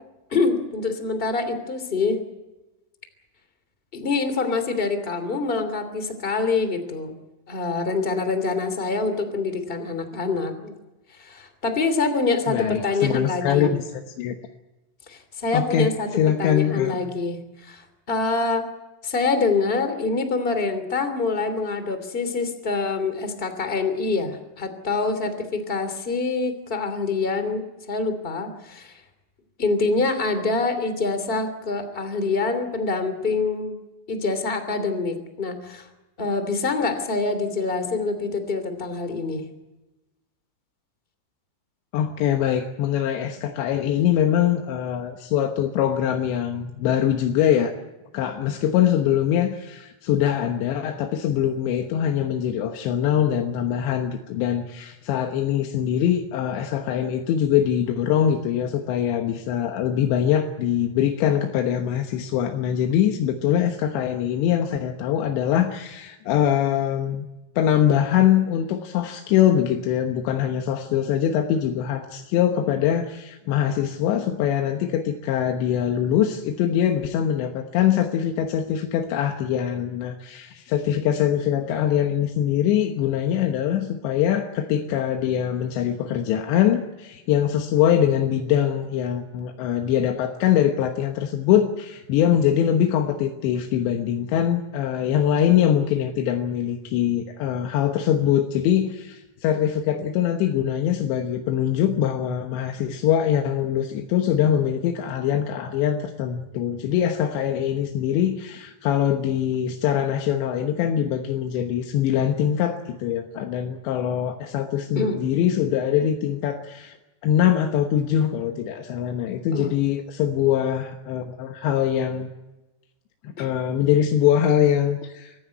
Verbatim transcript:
Untuk sementara itu sih, ini informasi dari kamu melengkapi sekali gitu uh, rencana-rencana saya untuk pendidikan anak-anak. Tapi saya punya satu Baik, pertanyaan senang sekali lagi. bisa cerita. Saya Oke, punya satu silakan, pertanyaan Bu. lagi. Uh, saya dengar ini pemerintah mulai mengadopsi sistem S K K N I ya, atau sertifikasi keahlian, saya lupa. Intinya ada ijazah keahlian pendamping ijazah akademik. Nah, uh, bisa nggak saya dijelasin lebih detail tentang hal ini? Oke, baik. Mengenai S K K N I ini memang uh, suatu program yang baru juga ya, Kak. Meskipun sebelumnya sudah ada, tapi sebelumnya itu hanya menjadi opsional dan tambahan gitu. Dan saat ini sendiri uh, S K K N I itu juga didorong gitu ya, supaya bisa lebih banyak diberikan kepada mahasiswa. Nah, jadi sebetulnya S K K N I ini yang saya tahu adalah um, penambahan untuk soft skill begitu ya, bukan hanya soft skill saja tapi juga hard skill kepada mahasiswa supaya nanti ketika dia lulus itu dia bisa mendapatkan sertifikat-sertifikat keahlian. Nah, sertifikat-sertifikat keahlian ini sendiri gunanya adalah supaya ketika dia mencari pekerjaan yang sesuai dengan bidang yang uh, dia dapatkan dari pelatihan tersebut, dia menjadi lebih kompetitif dibandingkan uh, yang lainnya mungkin yang tidak memiliki uh, hal tersebut. Jadi sertifikat itu nanti gunanya sebagai penunjuk bahwa mahasiswa yang lulus itu sudah memiliki keahlian-keahlian tertentu. Jadi S K K N I ini sendiri kalau di secara nasional ini kan dibagi menjadi sembilan tingkat gitu ya Kak. Dan kalau S satu sendiri sudah ada di tingkat enam atau tujuh kalau tidak salah. Nah, itu oh. jadi sebuah uh, hal yang uh, menjadi sebuah hal yang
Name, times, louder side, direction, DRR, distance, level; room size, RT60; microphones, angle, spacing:
voice 1, 0.3-2.2 3.9-7.1 7.5-10.7 11.2-13.8 15.1-16.1 16.4-18.6 19.0-29.0 29.6-33.7 34.1-35.9 36.2-39.4 114.9-115.1 119.5-119.7 123.4-123.5, left 4 dB, 20° left, 8 dB, 1.5 m, -25 dB
voice 2, 12.5-13.9 14.2-14.3 15.5-15.9 16.2-17.0 41.9-47.7 48.1-67.3 67.6-116.9 117.2-122.3 123.2-125.3, left 10 dB, 70° left, 4 dB, 3.0 m, -23 dB
25.0 x 15.5 x 9.7 m, 1.1 s
omnidirectional pair, 6.0 m